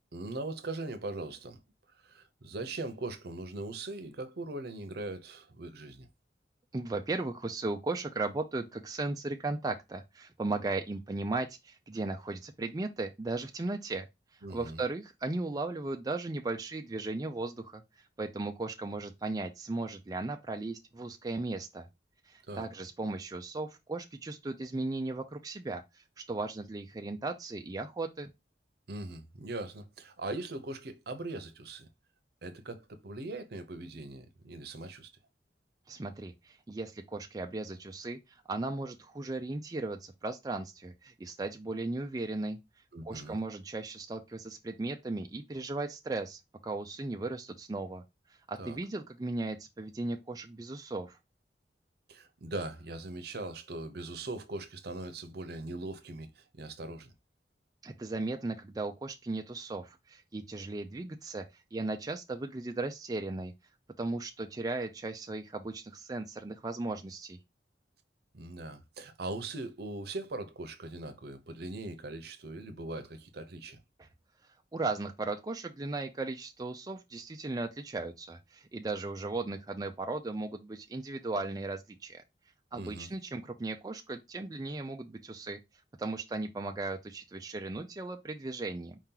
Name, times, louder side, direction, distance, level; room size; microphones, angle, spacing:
voice 1, 0.1-1.6 2.0-6.1 14.4-14.8 22.5-22.7 28.9-31.9 32.4-35.1 42.9-43.4 48.6-48.8 52.1-57.1 68.3-73.8 82.7-83.1, right 2 dB, 65° right, 0.8 m, -40 dB
voice 2, 6.7-14.1 14.5-17.8 18.2-21.9 22.3-28.3 35.9-42.6 43.0-48.0 48.5-51.2 57.8-61.4 61.7-63.5 64.0-67.4 74.0-74.1 74.7-82.2 82.7-85.6 86.0-89.0, right 2 dB, 20° right, 0.4 m, -36 dB
4.6 x 2.9 x 3.7 m
head